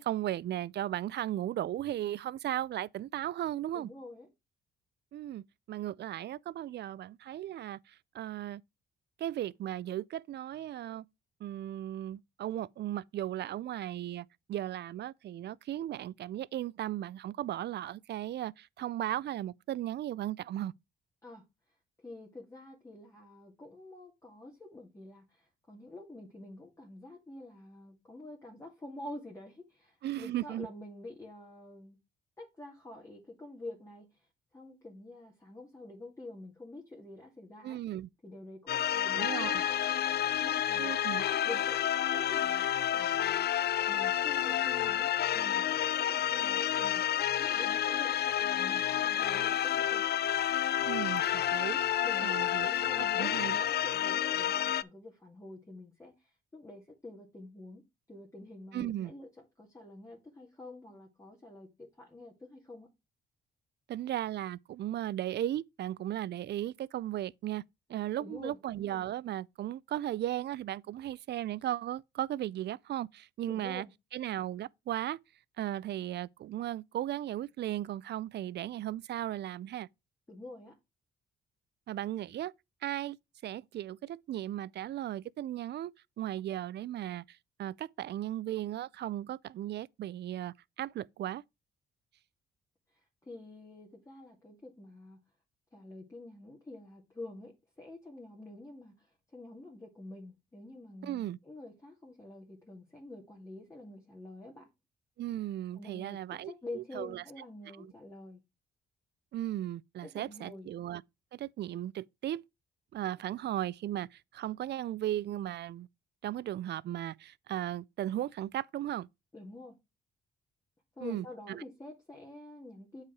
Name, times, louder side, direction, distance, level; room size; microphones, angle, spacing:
voice 1, 0.0-3.9 5.1-8.6 9.2-11.0 11.4-20.7 30.0-30.7 37.6-38.1 39.1-39.6 40.8-41.2 50.9-51.8 52.2-52.7 53.0-53.7 58.7-59.1 63.9-67.6 67.9-73.9 74.1-75.2 75.6-79.9 81.9-82.5 82.8-83.2 83.4-85.9 86.2-91.4 101.0-101.4 105.2-107.2 107.8-107.9 109.3-111.0 111.3-112.4 112.9-115.9 116.2-119.1 121.0-121.6, right 12 dB, 60° right, 0.5 m, -36 dB
voice 2, 3.7-4.3 21.2-21.4 22.0-32.0 32.4-34.3 34.5-37.8 38.2-41.0 41.4-50.0 52.0-57.8 58.1-59.3 59.6-62.9 68.2-68.6 73.5-73.9 80.3-80.8 92.9-95.2 95.7-104.7 105.7-108.4 110.0-110.7 119.3-119.8 121.0-123.0, left 2 dB, 15° left, 2.3 m, -48 dB
sound 1, 38.7-54.8, left 11 dB, 55° left, 0.4 m, -30 dB
8.2 x 5.0 x 4.7 m
cardioid pair, 90°, 20 cm